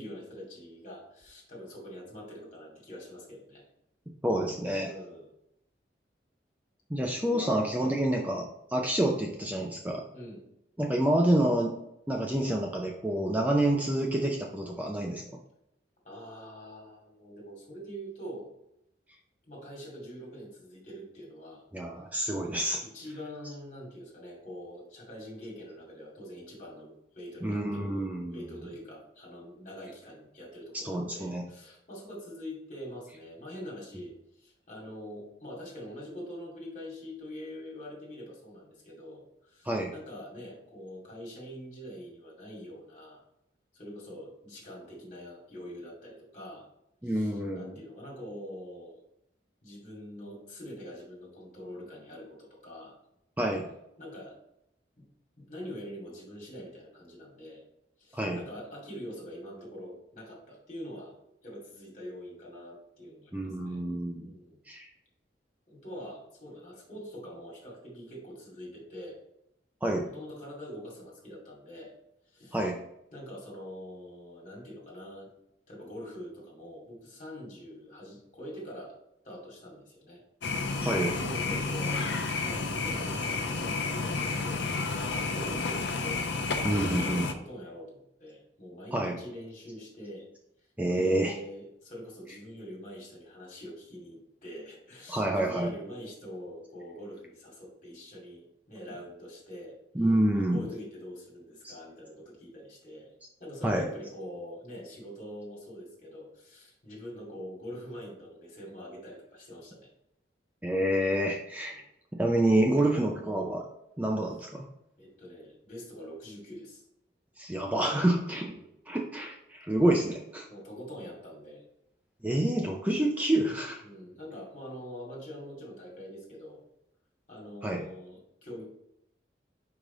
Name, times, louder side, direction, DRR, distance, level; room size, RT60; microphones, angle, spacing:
voice 1, 0.0-3.6 4.8-5.3 7.3-8.0 10.1-10.4 16.0-18.5 19.5-21.6 22.2-22.3 22.8-28.0 28.3-43.2 43.7-46.7 47.0-49.0 49.6-53.0 54.0-54.4 55.0-55.1 55.4-57.6 58.0-61.1 61.4-63.8 64.2-64.6 65.7-69.2 70.0-71.9 72.3-72.6 73.1-75.3 75.7-79.0 79.2-80.2 81.2-86.2 86.6-90.3 90.9-99.8 100.4-103.1 103.4-109.9 111.7-111.8 115.0-116.8 118.3-118.7 120.5-121.6 123.8-126.6 127.3-128.6, equal, 40° left, -3 dB, 2.2 m, -44 dB
voice 2, 4.2-4.9 6.9-10.0 10.8-11.7 12.1-15.2 21.7-22.8 27.4-28.6 30.8-31.4 39.6-39.9 47.0-47.8 53.4-53.6 58.1-58.4 63.3-64.3 64.7-64.9 69.8-70.0 72.5-72.8 80.8-81.1 86.6-87.3 88.9-89.2 90.8-91.4 95.1-95.7 99.9-100.6 101.6-101.7 103.6-103.9 110.6-111.8 112.1-113.7 114.0-114.7 117.4-118.5 118.9-120.5 122.2-123.8 127.6-127.8, right 1 dB, 10° right, 0 dB, 0.5 m, -28 dB
sound 1, 80.4-87.3, left 3 dB, 70° left, 0.7 m, -31 dB
5.1 x 4.8 x 3.8 m, 0.80 s
head